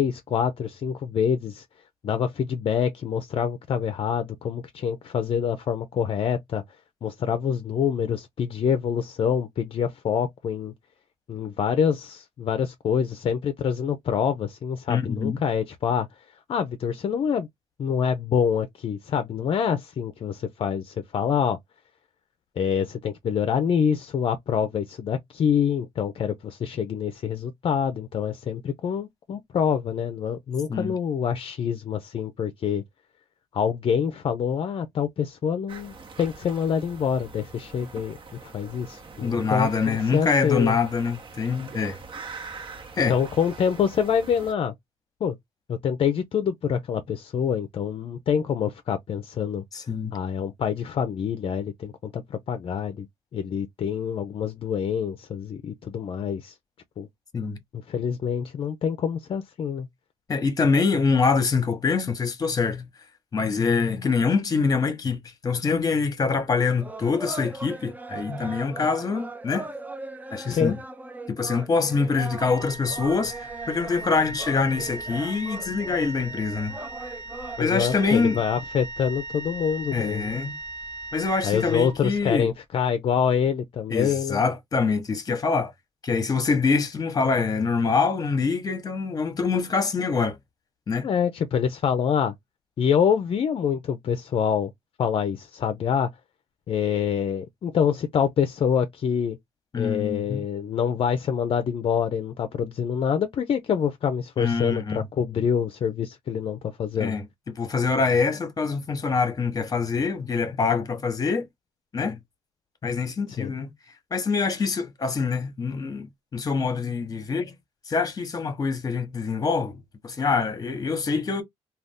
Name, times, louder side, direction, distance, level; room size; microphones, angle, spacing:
voice 1, 0.0-1.6 2.0-6.6 7.0-10.7 11.3-16.1 16.5-17.5 17.8-21.6 22.6-32.8 33.5-38.2 38.4-40.8 43.1-44.7 45.2-45.4 45.7-49.6 50.1-53.1 53.3-56.5 57.0-57.1 57.7-59.9 70.5-70.8 77.6-80.3 81.4-84.4 91.0-92.3 92.8-94.7 95.0-96.1 96.7-99.4 99.7-107.2 113.4-113.5, left 7 dB, 55° left, 0.5 m, -26 dB
voice 2, 14.9-15.4 30.7-30.9 39.2-42.0 43.0-43.1 49.7-50.1 57.3-57.6 60.3-62.9 63.3-69.7 70.3-70.8 71.3-76.8 77.6-78.4 79.9-80.6 81.1-82.5 83.9-85.7 86.0-90.4 90.9-91.1 99.7-100.4 104.4-105.0 107.0-111.5 111.9-112.2 112.8-113.7 114.1-116.1 116.3-117.5 117.9-121.4, left 4 dB, 35° left, 0.9 m, -25 dB
sound 1, 35.7-44.5, right 4 dB, 50° right, 1.0 m, -43 dB
sound 2, 66.8-78.2, right 3 dB, 15° right, 0.5 m, -39 dB
Wind instrument woodwind instrument, 72.4-82.5, right 2 dB, 70° right, 1.1 m, -38 dB
2.5 x 2.3 x 3.5 m
cardioid pair, 95°, 11 cm